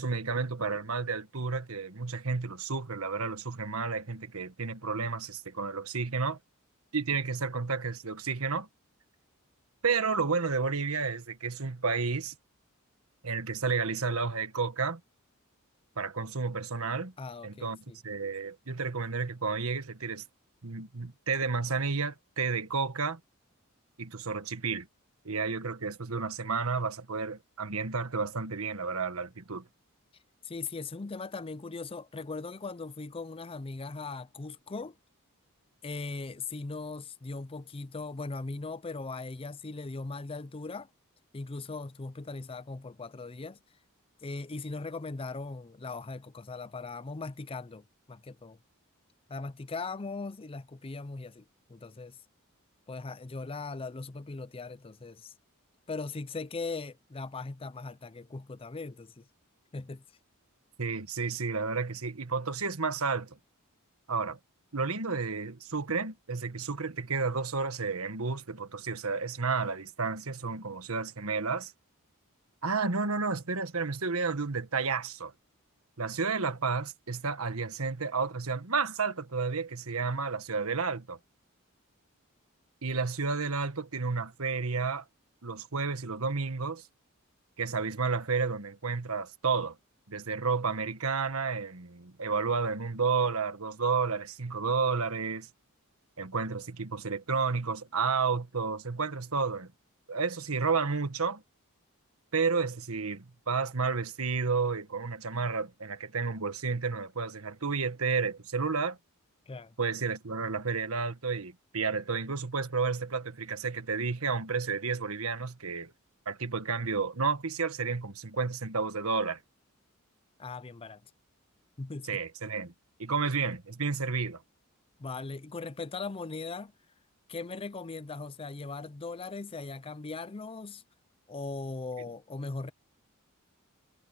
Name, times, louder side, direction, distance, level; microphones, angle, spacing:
voice 1, 0.0-6.4 6.9-8.7 9.8-12.3 13.2-15.0 16.0-17.1 17.4-17.8 18.0-20.2 20.6-23.2 24.0-24.9 25.2-29.6 60.8-63.4 64.1-64.4 64.7-71.7 72.6-75.3 76.0-81.2 82.8-85.0 85.4-86.9 87.6-89.7 90.1-95.5 96.2-99.7 100.1-101.4 102.3-109.0 109.8-115.9 116.2-119.4 122.1-122.7 123.0-124.4, right 4 dB, 75° right, 1.5 m, -31 dB
voice 2, 17.2-18.0 30.4-35.0 35.8-40.9 41.3-43.6 44.2-48.6 49.3-51.4 51.7-52.2 52.9-55.3 55.9-59.2 59.7-60.0 109.5-109.7 120.4-121.0 121.8-122.2 125.0-126.7 127.3-130.8 131.3-132.7, left 3 dB, 25° left, 0.5 m, -39 dB
head